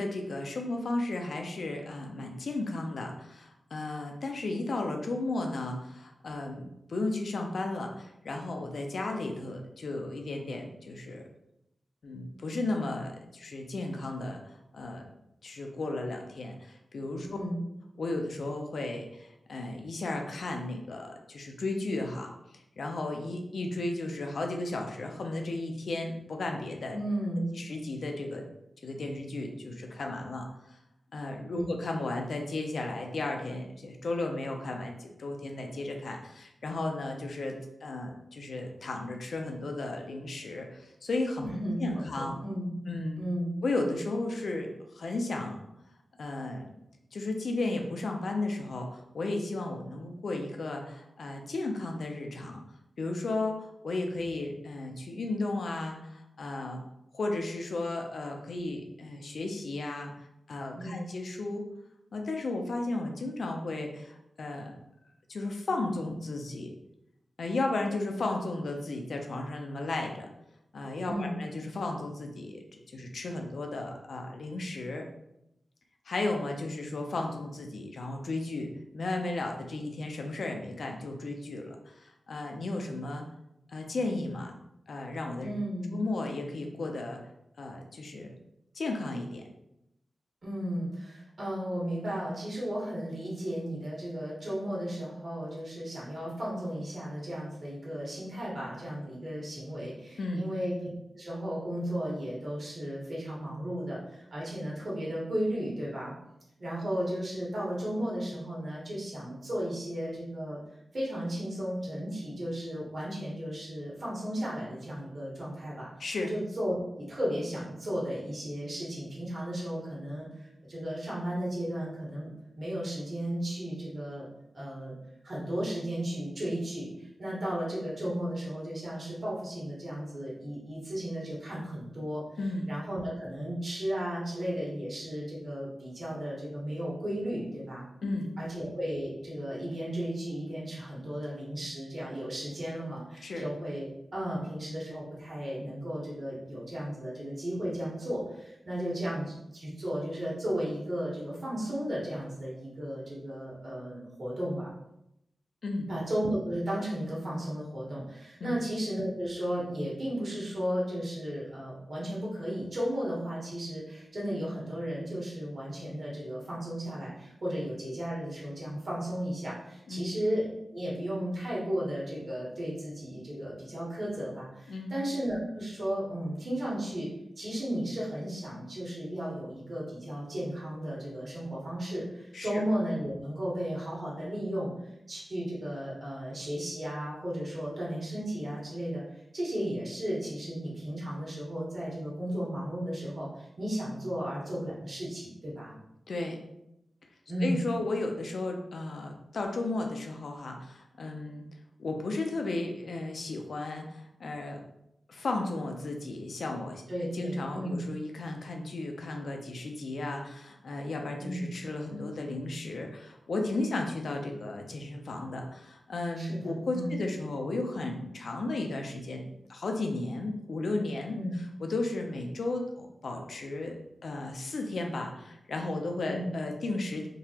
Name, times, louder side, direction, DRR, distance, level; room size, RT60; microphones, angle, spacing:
voice 1, 0.0-11.2 12.0-14.4 14.7-15.0 15.4-17.3 18.0-22.3 22.8-27.0 27.6-28.4 28.8-30.5 31.1-41.5 41.8-42.3 42.9-43.2 43.6-45.6 46.2-46.7 47.1-52.6 53.0-56.8 57.1-61.7 62.1-64.8 65.3-66.7 67.4-70.3 70.7-75.0 76.1-83.3 83.7-84.5 84.9-85.5 85.9-87.2 87.6-88.3 88.7-89.4 100.2-100.5 116.0-116.3 132.4-132.7 138.0-138.3 143.2-143.5 155.6-155.9 158.4-158.6 169.9-170.1 174.7-174.9 182.3-182.6 196.1-196.4 197.4-201.4 201.8-204.6 205.1-206.8 207.1-221.2 221.6-227.1, left 2 dB, 70° left, 3 dB, 0.5 m, -34 dB
voice 2, 17.2-17.6 26.9-27.5 31.5-31.7 41.4-42.7 43.2-43.5 60.7-61.0 71.0-71.4 85.4-85.9 90.4-100.7 101.1-106.1 106.6-110.6 110.9-115.9 116.3-122.3 122.6-124.3 124.5-125.0 125.2-132.2 132.7-137.9 138.4-154.7 155.9-177.1 177.4-184.7 185.1-189.0 189.3-195.8 197.3-197.6 206.9-207.8 211.2-211.5 216.2-217.0 221.1-221.3 226.0-226.3, equal, 50° right, -6 dB, 1.4 m, -34 dB
3.8 x 2.8 x 2.8 m, 0.82 s
wide cardioid pair, 165°, 0 cm